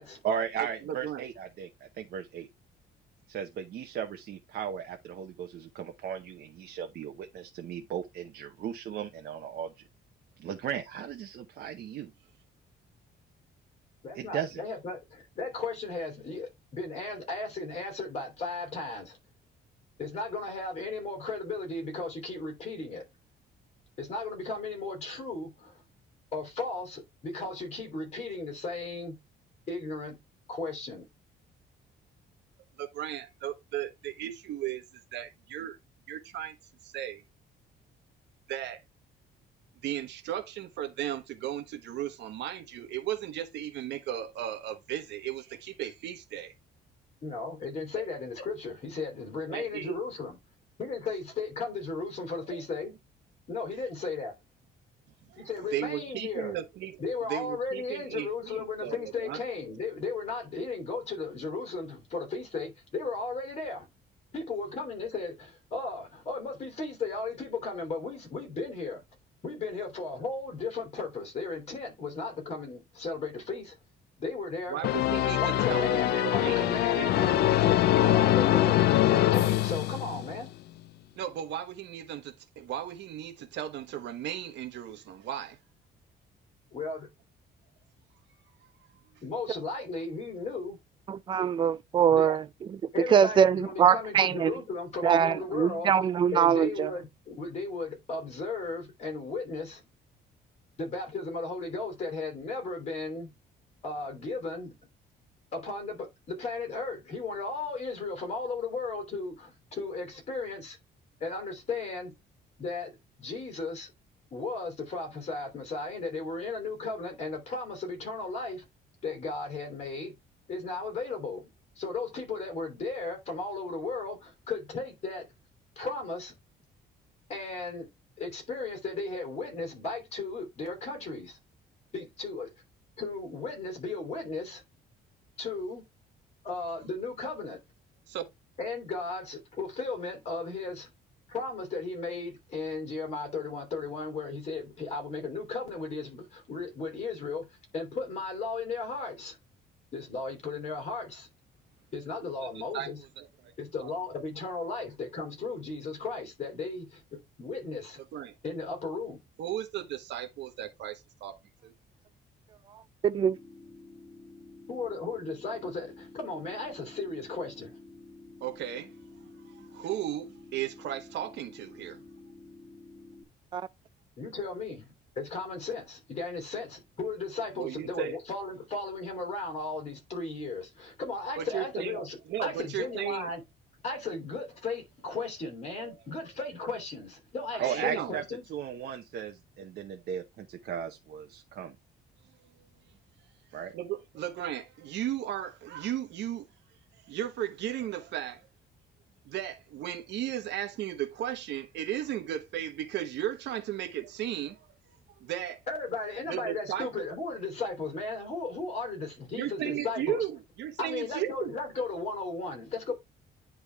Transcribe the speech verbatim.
All right, all right. Verse eight, I think. I think verse eight says, "But ye shall receive power after the Holy Ghost is come upon you, and ye shall be a witness to me both in Jerusalem and on all." LeGrand, how does this apply to you? That's it not, doesn't. That, but that question has been asked and answered about five times. It's not going to have any more credibility because you keep repeating it. It's not going to become any more true or false because you keep repeating the same ignorant question. LeGrand, the, the the issue is is that you're you're trying to say that the instruction for them to go into Jerusalem, mind you, it wasn't just to even make a, a, a visit. It was to keep a feast day. No, it didn't say that in the scripture. He said, remain in Jerusalem. He didn't say, stay, come to Jerusalem for the feast day. No, he didn't say that. He said, remain here. The feast, they were they already were in Jerusalem when the feast day came. They, they were not, he didn't go to the Jerusalem for the feast day. They were already there. People were coming. They said, oh, oh, it must be feast day. All these people coming, but we, we've been here. We've been here for a whole different purpose. Their intent was not to come and celebrate the feast. They were there. So come on, man. No, but why would he need them to? T why would he need to tell them to remain in Jerusalem? Why? Well, most likely he knew. Um, before, because there's arcane that we don't know knowledge of. Would, they would observe and witness the baptism of the Holy Ghost that had never been uh, given upon the, the planet Earth. He wanted all Israel from all over the world to, to experience and understand that Jesus was the prophesied Messiah, and that they were in a new covenant, and the promise of eternal life that God had made is now available. So those people that were there from all over the world could take that promise and experience that they had witnessed back to their countries, be, to, to witness, be a witness to uh, the new covenant. So, and God's fulfillment of his promise that he made in Jeremiah thirty-one thirty-one, where he said, I will make a new covenant with Israel, with Israel and put my law in their hearts. This law he put in their hearts is not the law of Moses. It's the law of eternal life that comes through Jesus Christ, that they witness in the upper room. Who is the disciples that Christ was talking to? Who are the, who are the disciples that, come on, man, that's a serious question. Okay. Who is Christ talking to here? Uh, you tell me. It's common sense. You got any sense? Who are the disciples that were following, following him around all these three years? Come on, ask, ask, saying, a, no, ask a genuine, ask a good faith question, man. Good faith questions. Don't ask oh, Acts chapter two and one says, and then the day of Pentecost was come. Right? LeGrand, you are you you you're forgetting the fact that when E is asking you the question, it is in good faith because you're trying to make it seem that everybody, anybody that's stupid, who are the disciples, man? Who who are the Jesus disciples? You. You're saying I mean, it's let's, you. Go, let's go to one oh one. Let's go.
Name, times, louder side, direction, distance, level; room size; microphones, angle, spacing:
voice 1, 0.2-1.7 2.0-2.5 3.3-9.7 10.4-12.1 14.1-14.6 187.6-188.2 188.5-191.7 193.5-193.7, right 8 dB, 55° right, 0.8 m, -36 dB
voice 2, 0.8-1.3 32.8-34.8 35.1-35.8 36.1-36.5 36.8-37.2 38.5-38.8 39.8-46.5 49.5-50.0 52.5-52.6 55.3-57.0 57.3-59.4 74.7-77.4 81.2-85.6 138.1-138.3 152.2-152.3 152.7-152.9 153.2-153.5 153.8-153.9 158.1-158.3 159.4-161.7 168.4-168.9 169.4-172.0 177.6-178.2 181.4-183.3 185.8-186.0 187.5-188.2 193.7-196.5 197.1-198.4 199.2-204.6 205.2-205.6 206.3-206.9 209.4-211.6, right 11 dB, 75° right, 1.2 m, -35 dB
voice 3, 14.0-19.2 20.0-23.0 24.0-25.8 26.3-29.2 29.7-30.2 30.5-31.1 47.2-50.4 50.8-52.9 53.5-54.3 55.4-56.5 57.0-63.9 64.3-69.0 69.4-73.8 74.2-74.8 75.4-80.5 86.7-87.1 89.2-90.8 92.1-92.4 92.9-95.9 96.3-99.8 100.8-103.3 103.8-104.8 105.5-110.8 111.2-112.1 112.6-113.9 114.3-118.6 119.0-120.2 120.5-121.5 121.7-125.3 125.7-126.3 127.3-127.9 128.2-131.4 131.9-132.5 133.0-134.6 135.4-135.8 136.4-137.6 138.6-140.9 141.3-149.4 149.9-151.3 151.9-153.0 153.6-158.0 158.4-159.2 164.7-167.8 174.2-183.4 183.8-188.4 205.7-210.3 210.8-212.9, left 3 dB, 35° left, 3.3 m, -35 dB
sound 1, 74.8-80.5, left 13 dB, 65° left, 0.4 m, -24 dB
voice 4, 91.1-92.8 93.1-94.5 95.0-96.9 163.0-163.4 173.5-173.6, right 8 dB, 25° right, 0.3 m, -23 dB
sound 2, 163.2-173.2, left 2 dB, 10° left, 1.7 m, -51 dB
9.8 x 3.5 x 3.4 m
cardioid pair, 165°, 18 cm